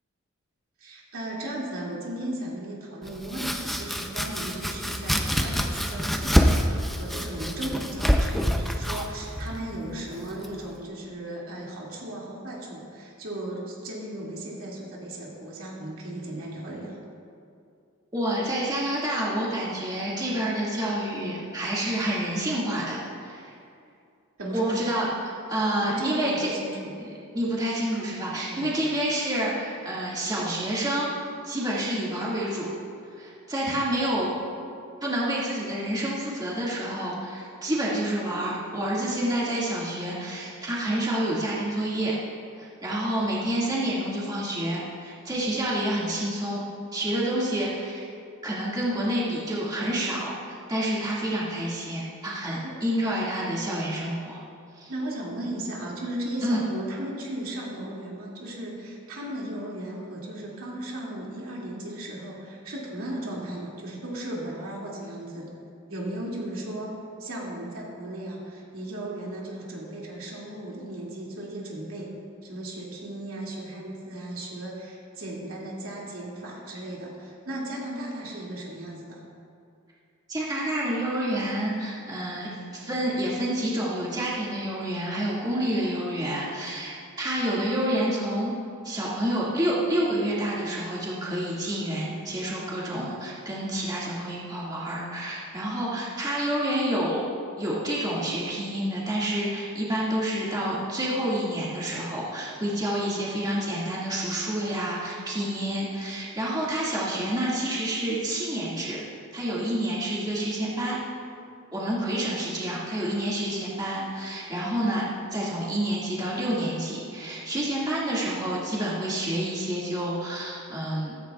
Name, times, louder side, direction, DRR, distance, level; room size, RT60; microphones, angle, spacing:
voice 1, 0.8-17.0 24.4-24.8 25.8-26.9 28.5-28.7 32.1-32.2 52.6-52.7 54.9-65.5 65.9-66.9 67.2-72.1 72.4-79.2, right 1 dB, 80° right, -4 dB, 2.4 m, -36 dB
Domestic sounds home sounds, 3.0-10.8, equal, ahead, 0.5 m, -27 dB
voice 2, 18.1-23.5 24.5-25.1 25.5-31.1 31.4-32.7 33.1-34.3 35.0-42.2 42.5-46.6 46.9-48.1 48.4-54.4 54.7-54.9 56.4-56.6 80.3-88.5 88.8-97.2 97.6-109.0 109.3-111.0 111.7-115.1 115.3-121.1, right 1 dB, 20° right, -7 dB, 2.0 m, -28 dB
15.0 x 14.0 x 2.4 m, 2.4 s
head